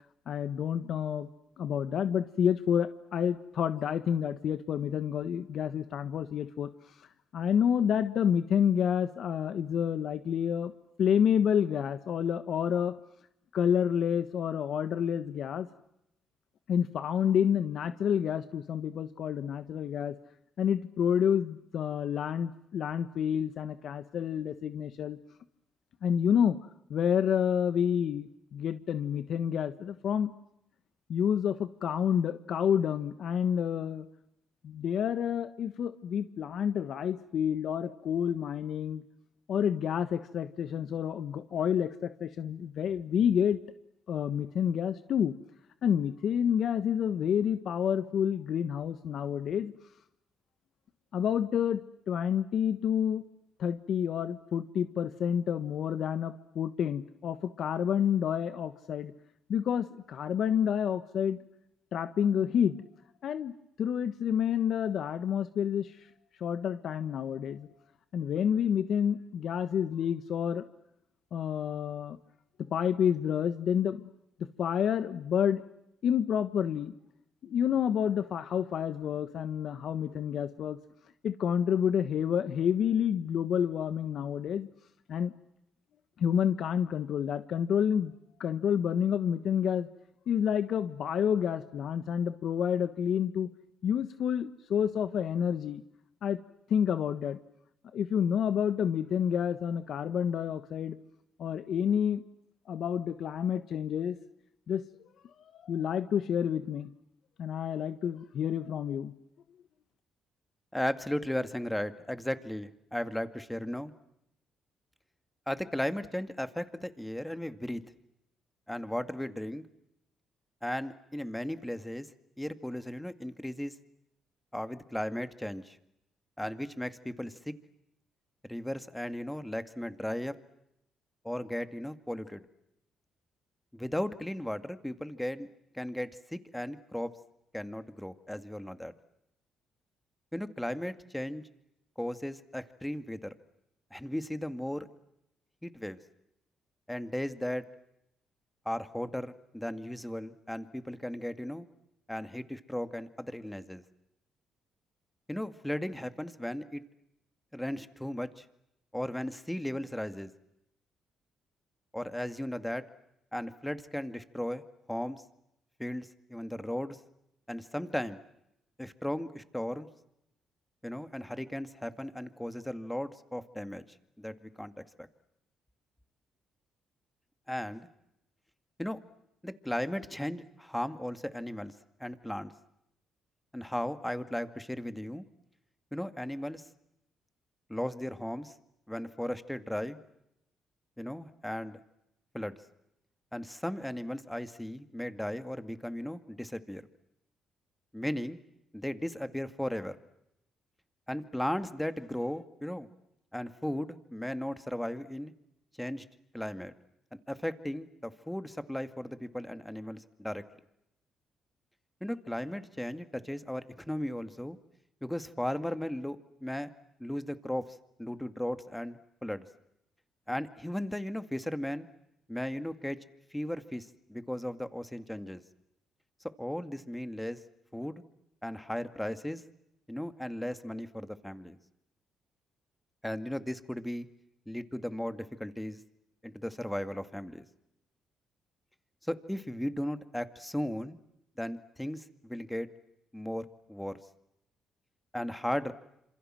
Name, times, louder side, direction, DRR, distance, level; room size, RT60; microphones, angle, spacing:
voice 1, 0.3-1.3 1.6-6.7 7.3-10.7 11.0-13.0 13.5-15.7 16.7-20.2 20.6-25.2 26.0-26.6 26.9-30.3 31.1-34.0 34.6-39.0 39.5-43.6 44.1-45.3 45.8-49.7 51.1-51.8 52.1-53.2 53.6-59.1 59.5-61.4 61.9-62.8 63.2-63.5 63.8-66.0 66.4-67.7 68.1-70.6 71.3-72.2 72.7-74.1 74.6-75.6 76.0-76.9 77.4-80.8 81.2-84.7 85.1-85.3 86.2-88.1 88.4-89.9 90.3-93.5 93.8-95.8 96.2-96.4 96.7-97.4 97.9-101.0 101.4-102.2 102.7-104.2 104.7-104.8 105.5-106.9 107.4-109.1, left 8 dB, 65° left, 11 dB, 1.3 m, -29 dB
voice 2, 110.7-113.9 115.5-117.8 118.7-119.6 120.6-122.1 122.4-123.8 124.5-125.8 126.4-127.5 128.5-130.3 131.2-132.4 133.7-135.5 135.7-137.1 137.5-138.9 140.3-141.5 142.0-143.3 143.9-144.9 145.6-146.0 146.9-147.7 148.7-151.7 152.1-153.8 155.3-156.8 157.5-158.4 158.9-160.3 161.9-162.8 163.3-165.2 165.8-167.0 167.5-168.2 168.8-169.9 170.8-173.8 174.2-174.7 175.0-175.1 177.5-177.9 178.8-179.0 179.4-181.7 182.0-182.5 183.5-185.2 185.9-186.6 187.7-188.5 188.9-190.0 191.0-191.8 192.3-192.6 193.3-196.8 197.9-198.4 198.7-200.0 201.1-202.9 203.3-205.3 205.8-206.1 206.3-206.7 207.3-210.4 212.0-214.6 215.0-216.7 217.0-219.5 220.3-221.9 222.3-223.0 223.3-225.4 226.4-227.4 227.7-228.0 228.4-229.4 229.9-231.6 233.0-234.1 234.5-235.8 236.2-237.4 239.0-241.0 241.4-242.7 243.1-244.0 245.1-245.7, left 1 dB, 5° left, 10 dB, 2.2 m, -36 dB
27.5 x 27.0 x 7.7 m, 0.82 s
cardioid pair, 90°, 0 cm